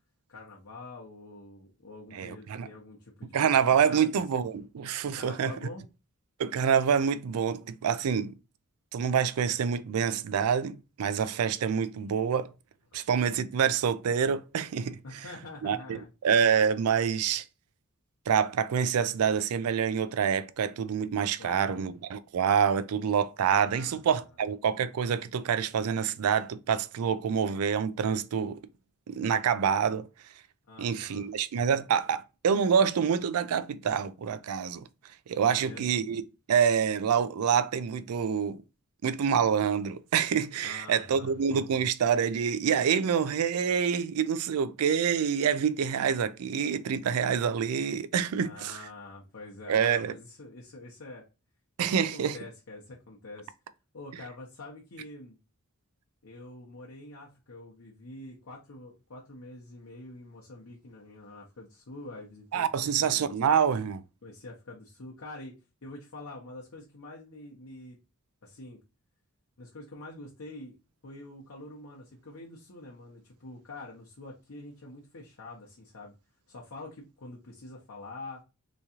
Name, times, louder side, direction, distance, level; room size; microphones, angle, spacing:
voice 1, 0.3-4.2 5.2-5.8 15.0-16.1 21.4-21.8 23.7-24.0 30.7-31.3 35.5-35.9 40.6-41.3 48.4-51.3 51.8-53.5 53.9-55.4 56.2-63.3 64.2-68.0 68.4-68.8 69.6-70.8 71.0-76.1 76.5-78.4, left 2 dB, 65° left, 0.8 m, -46 dB
voice 2, 2.1-2.7 3.3-5.6 6.4-8.3 8.9-12.5 12.9-15.0 15.6-17.4 18.3-28.6 29.1-30.1 30.8-34.8 35.3-36.2 36.5-38.6 39.0-48.8 49.7-50.1 51.8-52.4 62.5-64.0, right 7 dB, 85° right, 0.4 m, -27 dB
3.5 x 3.1 x 2.7 m
head